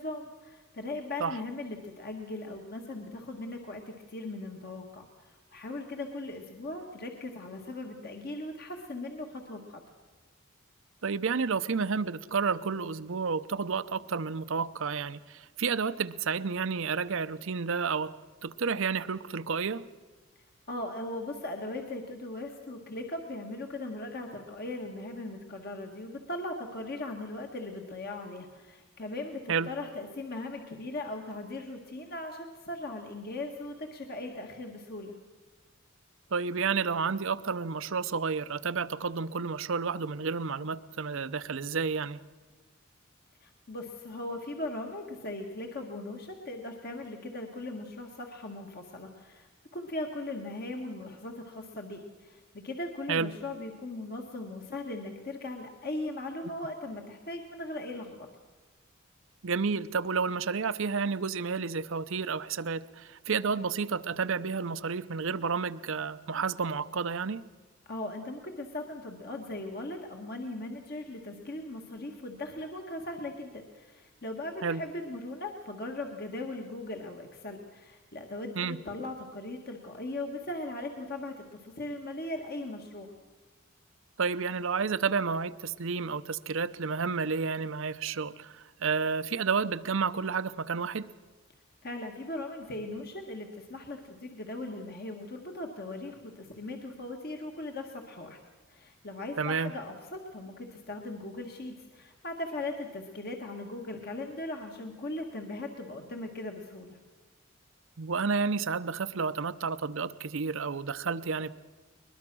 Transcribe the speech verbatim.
بالضبط، فراقب بقى صح. المهام اللي بتتأجل أو مثلًا بتاخد منك وقت كتير من المتوقع، وحاول كده كل أسبوع تركز على سبب التأجيل وتحسن منه خطوة بخطوة. طيب يعني لو في مهام بتتكرر كل أسبوع وبتاخد وقت أكتر من المتوقع يعني، في أدوات بتساعدني يعني أراجع الروتين ده أو تقترح يعني حلول تلقائية؟ اه هو بص أدوات زي تو دو ويست وكليك اب بيعملوا كده مراجعة تلقائية للمهام المتكررة دي، وبتطلع تقارير عن الوقت اللي بتضيعه عليها. كمان حلو. بتقترح تقسيم مهام الكبيرة أو تعديل روتين عشان تسرع الإنجاز وتكشف أي تأخير بسهولة. طيب يعني لو عندي أكتر من مشروع صغير، أتابع تقدم كل مشروع لوحده من غير المعلومات داخل إزاي يعني؟ بص هو في برامج زي كليك اب ونوشن تقدر تعمل كده لكل مشروع صفحة منفصلة يكون فيها كل المهام والملاحظات الخاصة بيه. بكده كل حلو. مشروع بيكون منظم وسهل إنك ترجع لأي معلومة وقت ما تحتاج من غير أي لخبطة. جميل. طب ولو المشاريع فيها يعني جزء مالي زي فواتير أو حسابات، في أدوات بسيطة أتابع بيها المصاريف من غير برامج آه، محاسبة معقدة يعني؟ اه انت ممكن تستخدم تطبيقات زي والت او ماني مانجر لتسجيل المصاريف والدخل بواجهة سهلة جدا. لو بقى حلو. بتحب المرونة فجرب جداول جوجل او اكسل، الادوات دي مم. بتطلع تقارير تلقائية وبتسهل عليك متابعة التفاصيل المالية لأي مشروع. طيب يعني لو عايز أتابع مواعيد تسليم أو تذكيرات لمهام مالية يعني معايا في الشغل، آه في أدوات بتجمع كل حاجة في مكان واحد؟ فعلا في برامج زي نوشن اللي بتسمح لك تضيف جداول للمهام وتربطها بتواريخ وتسليمات وفواتير وكل ده في صفحة واحدة. لو عايز بقى تمام. حاجة أبسط فممكن تستخدم جوجل شيتس مع تفعيلات التسجيلات على جوجل كالندر عشان كل التنبيهات تبقى قدامك كده بسهولة. وأنا يعني ساعات بخاف لو اعتمدت على تطبيقات كتير أو دخلت يعني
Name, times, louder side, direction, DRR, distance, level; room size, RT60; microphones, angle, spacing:
voice 1, 0.0-9.8 20.7-35.2 43.4-58.2 67.9-83.1 91.8-98.4 98.7-107.0, left 2 dB, 50° left, 3 dB, 1.8 m, -39 dB
voice 2, 11.0-18.1 18.4-19.9 29.5-29.7 36.3-42.2 53.1-53.3 59.4-67.4 74.6-74.8 78.6-78.8 84.2-91.1 99.4-99.7 108.0-111.5, right 5 dB, 65° right, 15 dB, 0.7 m, -31 dB
22.0 x 21.5 x 6.2 m, 1.3 s
head